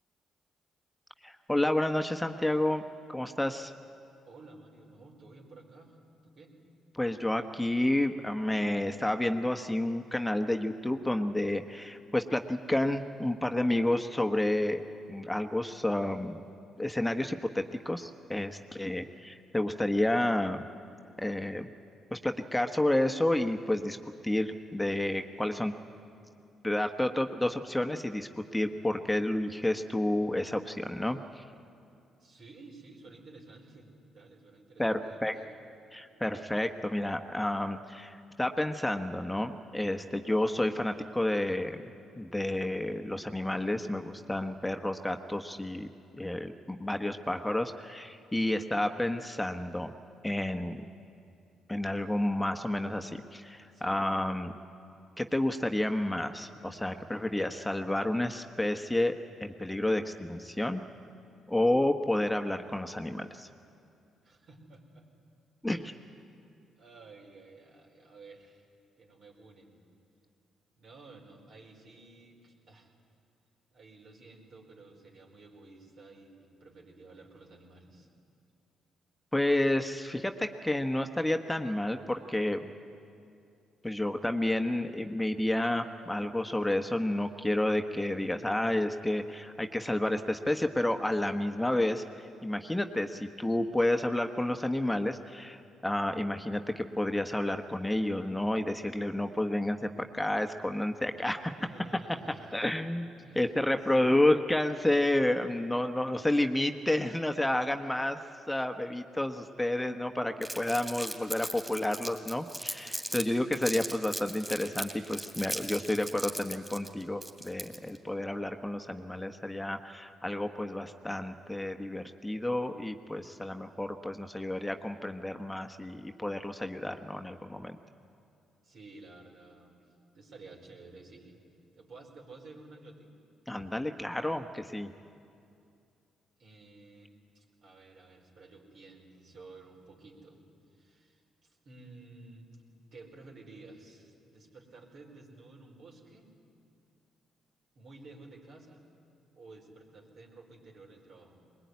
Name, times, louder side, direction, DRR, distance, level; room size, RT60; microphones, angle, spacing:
voice 1, 1.2-2.8 3.1-3.7 6.9-16.5 16.8-20.7 21.2-21.7 22.1-24.0 24.2-25.7 26.6-31.4 34.8-35.3 35.9-41.9 42.2-49.9 50.2-50.8 51.7-54.6 55.2-59.1 59.4-60.8 61.5-63.5 65.6-65.9 79.3-82.7 83.8-101.5 102.5-103.1 103.3-127.8 133.5-134.9, left 1 dB, 10° left, 6 dB, 1.3 m, -30 dB
voice 2, 4.3-6.6 18.7-19.1 32.2-35.5 53.7-54.0 64.2-65.1 65.7-66.3 66.8-68.6 69.0-69.8 70.8-72.9 73.7-78.1 101.6-102.8 103.3-104.3 128.6-129.9 130.1-131.4 131.7-133.1 136.4-140.4 140.7-142.5 142.9-146.3 147.7-148.9 149.3-151.4, right 3 dB, 60° right, 0 dB, 4.7 m, -53 dB
Crumpling crinkling, 110.4-113.2 113.5-118.0, right 1 dB, 10° right, 3.3 m, -38 dB
21.0 x 20.5 x 9.6 m, 2.5 s
hypercardioid pair, 50°, 0 cm